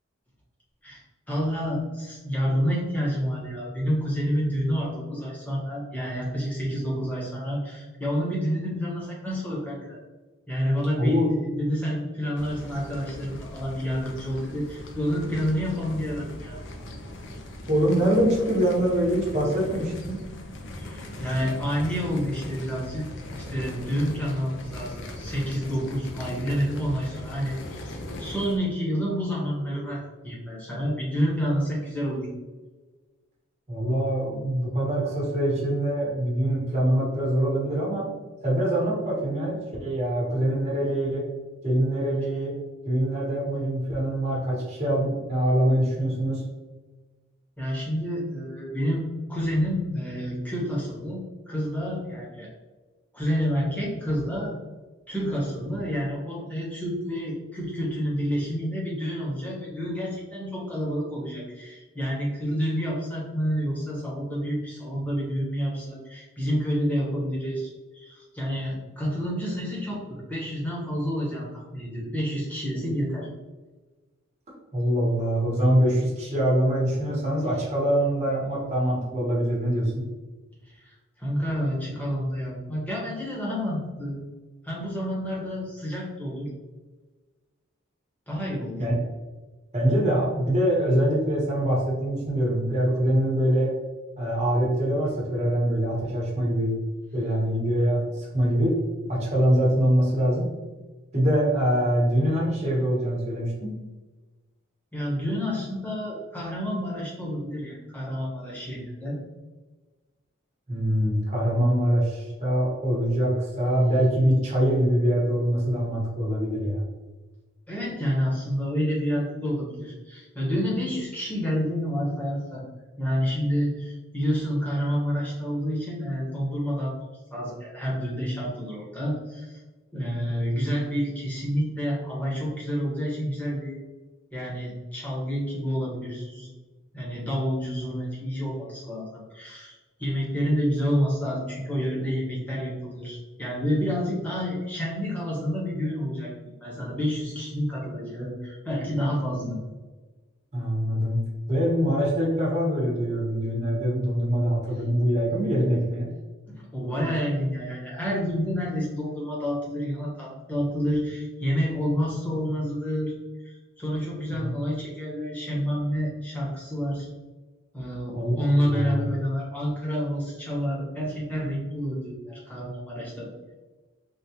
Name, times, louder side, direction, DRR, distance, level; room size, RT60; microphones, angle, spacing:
voice 1, 1.3-10.0 10.5-16.6 20.8-23.1 23.4-32.3 47.6-52.5 53.1-54.6 55.1-73.3 80.7-84.3 84.6-86.5 88.3-88.8 104.9-109.2 117.7-122.6 123.0-126.9 127.3-129.6 129.9-133.8 134.3-136.5 136.9-139.7 140.0-146.3 146.6-149.6 154.7-154.8 156.6-163.1 163.4-167.1 167.7-173.3, equal, 5° left, -5 dB, 1.0 m, -29 dB
voice 2, 11.0-11.5 17.7-20.2 33.7-38.1 38.4-41.2 41.6-42.5 42.8-46.4 74.7-80.0 88.8-88.9 89.7-93.7 94.2-96.7 97.1-98.8 99.1-100.5 101.1-103.7 110.7-116.8 150.5-151.2 151.5-156.1 164.4-164.5 168.1-169.0, equal, 35° right, -5 dB, 1.2 m, -24 dB
sound 1, 12.4-28.6, left 1 dB, 60° left, 0.5 m, -39 dB
3.6 x 2.4 x 2.8 m, 1.2 s
head